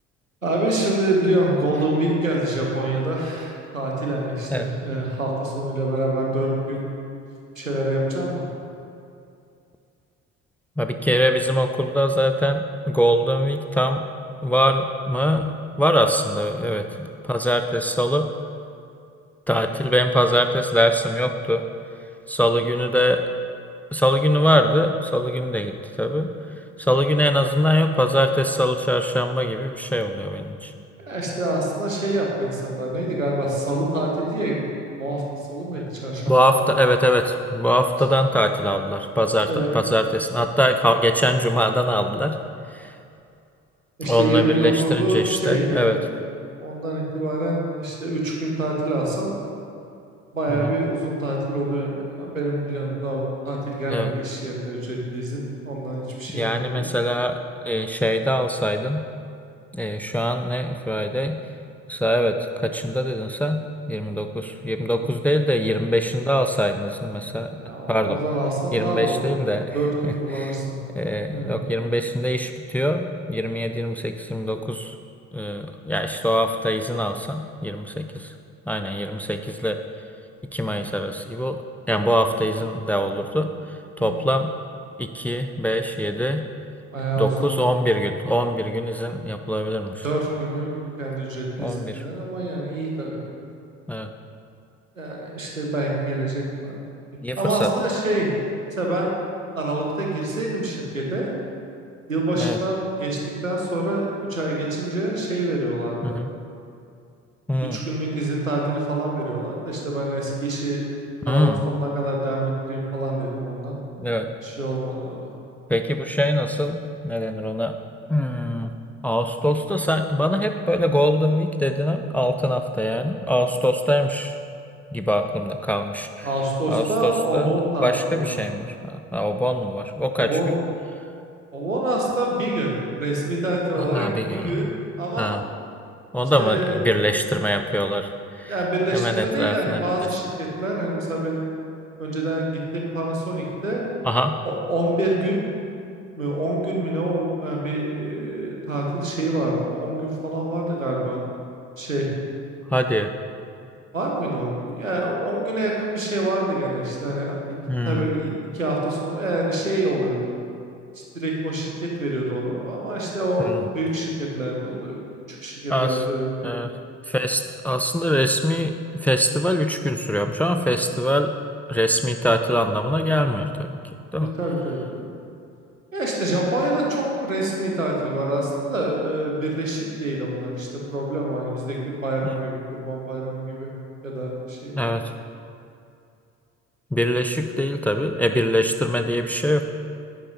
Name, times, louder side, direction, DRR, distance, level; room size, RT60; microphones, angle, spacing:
voice 1, 0.4-6.8 7.5-8.4 31.0-34.7 35.0-36.5 39.5-39.8 44.0-46.1 46.6-49.3 50.3-56.9 67.5-70.8 71.3-71.5 84.0-84.3 86.9-87.6 90.0-90.7 91.0-93.2 95.0-96.8 97.4-98.3 98.7-99.1 99.6-101.3 102.1-106.2 107.7-110.8 111.3-113.8 114.4-115.3 126.2-128.4 130.2-130.6 131.5-134.7 135.0-135.3 136.4-137.1 138.5-141.5 142.0-143.9 144.4-145.5 146.2-151.2 151.8-152.1 153.9-157.4 157.8-160.3 161.1-165.0 165.3-166.6 174.2-175.0 175.9-183.7 184.0-184.9, right 1 dB, 85° right, -1 dB, 1.4 m, -26 dB
voice 2, 10.8-14.1 14.4-18.3 19.5-21.6 22.3-23.2 23.9-26.3 26.8-30.7 35.7-35.8 36.3-42.4 42.7-42.9 44.0-46.0 50.5-50.7 53.9-54.1 56.3-57.4 57.6-59.1 59.7-61.4 61.9-67.5 67.9-68.2 68.7-69.8 70.0-70.6 71.0-75.0 75.3-78.3 78.7-79.8 80.5-81.6 81.9-83.6 84.0-84.6 85.0-86.5 87.2-90.0 91.6-92.0 93.9-94.1 97.2-97.7 102.4-102.6 106.0-106.3 107.5-107.8 111.3-111.6 114.0-114.3 115.7-117.7 118.1-118.7 119.0-124.4 124.9-126.3 126.7-127.6 127.8-130.6 133.8-134.7 135.2-135.4 136.1-138.1 138.4-138.5 138.9-139.8 144.0-144.4 152.7-153.1 157.7-158.1 163.5-163.7 165.7-166.0 166.4-166.7 167.1-171.4 171.7-173.7 174.1-174.3 182.2-182.4 184.7-185.1 186.9-189.7, equal, 5° left, 6 dB, 0.5 m, -23 dB
10.5 x 10.0 x 3.9 m, 2.5 s
figure-of-eight pair, 55°, 39 cm